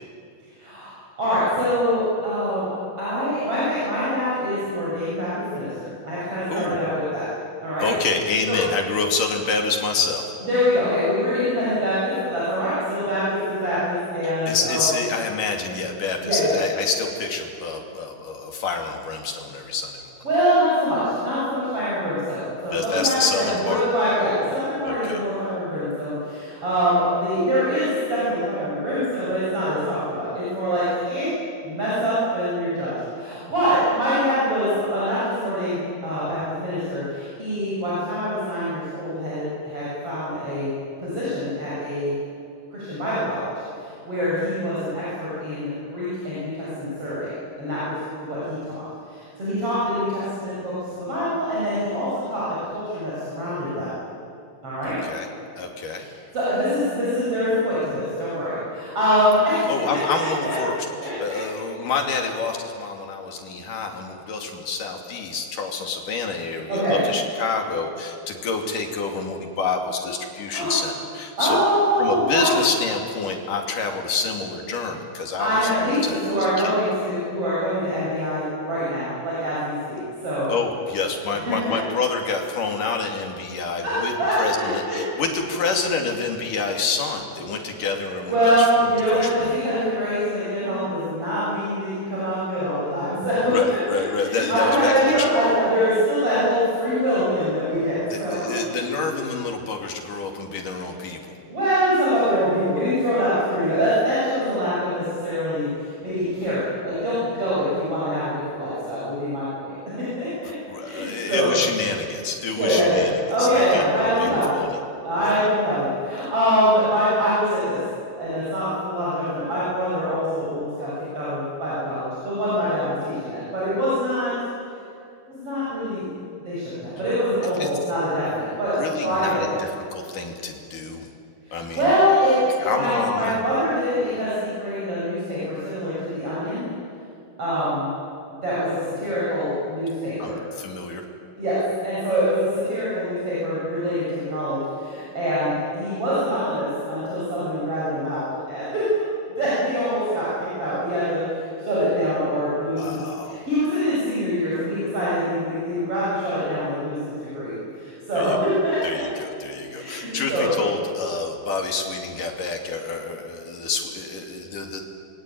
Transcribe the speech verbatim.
Alright, so, um, I my fa my dad is an ordained Baptist minister. I have to kinda start it Ooh. out with that, alright? Okay, So amen. I grew up Southern Baptist myself. there we go, okay, we were independent Baptists, but that's alright, still Baptist is Baptist, and, It's it's um I imagine, yeah, Baptist. yeah. I I still picture, uh, uh, uh, fire and brimstone every Sunday morning. Well, not so much, not so much fire and brimstone. So That's Southern that's the Baptist Southern has more of part? the fire yeah, the Southern part is Okay. more fire and brimstone. Um, the there is definitely fire and brimstone, but it's not as talked about. It's more like, "Eh, mess up and you're judged." But my dad was uh, not just an ordained, uh, Baptist minister, he, by the time I was nine years old, had had found a position at a Christian Bible college, where he was an expert in Greek and New Testament survey, and that was what he taught. So he taught the New Testament books of the Bible, and then he also taught the culture that surrounded them, alright? Okay, okay. So this is this is there's a point to this, don't worry. Um Oh, I'm I'm moving first. Uh, my daddy lost his mom when I was knee high and moved us from the southeast, Charleston, Savannah area, up to Okay. Chicago to go take over Moody Bible's distribution center. So from a business Oh! standpoint, I've traveled a similar journey because I I was have into nieces it who as a are kid. going to who are going to M-B-I right now, like, as we speak, so Oh, yes, my my my brother got thrown out of M-B-I with president with the president of M-B-I's son. They went together and were best Well, friends you know, the freshman year. season of grace and you know, does not mean that you come out good all the time, so Right, right, right. That that was back in the tr there's still that whole free will thing that we get, The so the the nerve in them little buggers to grow up and be their own people. Well, he's not their own people, getting thrown out is pretty good. That that shows a lack of necessarily maybe caring. Like, don't go if you wanna have a different lifestyle, would be my point. Right, it it was So shenanigans. It was yeah. shenanigans. Oh, They yeah, can't put I a don't finger know. on it. I don't know. Um, I I will say this, and it's not a lot of judgment. My brother also almost got kicked out of Bible college, the one my dad was teaching at, but it was not it was not really they shouldn't have, but it was an almost, It's not a definite, but so really I not get a it. difficult thing to do. I mean, Well, it I'm my my my brother did it because he created a newspaper similar to The Onion, um, that was a satirical I'm newspaper. familiar. Yes, and so it was a satirical newspaper related to knowledge, and he was anonymous until somebody ratted him out, and then he almost got kicked out. He had to shut it down or lose his Oh. he was in his senior year, so he decided he would he would rather shut it down than lose his degree. There you So go, there you go, there you go. Truth be so told, uh, Bobby Sweeting got back, uh, uh, uh, this uh, uh, the the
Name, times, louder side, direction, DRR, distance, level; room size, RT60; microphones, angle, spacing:
voice 1, 0.6-7.3 7.6-7.9 8.5-8.6 10.5-14.9 16.2-16.6 20.2-31.3 31.6-40.7 41.0-42.2 42.7-43.5 43.8-47.3 47.6-48.8 49.1-53.9 54.6-55.0 55.8-56.1 56.3-60.6 61.0-61.4 66.7-67.0 70.5-70.8 71.4-72.6 75.4-80.5 81.5-81.8 83.8-85.0 88.3-98.5 98.8-99.2 101.5-111.5 112.6-114.6 115.0-117.8 118.2-124.4 125.3-126.1 126.4-128.7 129.0-129.5 131.4-136.7 137.4-137.9 138.4-140.4 141.4-149.0 149.4-159.1 159.7-160.5, equal, 40° right, -8 dB, 8.7 m, -24 dB
voice 2, 6.5-6.8 7.8-10.3 14.5-20.3 22.7-23.8 24.8-25.2 54.8-55.3 55.6-56.1 59.7-71.6 72.0-76.8 80.5-84.1 84.4-89.6 93.5-95.3 98.1-101.3 110.4-114.8 115.2-115.5 127.6-127.7 128.8-131.1 131.5-131.9 132.6-133.4 140.2-141.0 152.7-153.4 158.1-158.4 158.8-164.8, left 4 dB, 65° left, 3 dB, 4.2 m, -28 dB
27.0 x 22.0 x 9.5 m, 2.5 s
omnidirectional pair, 4.1 m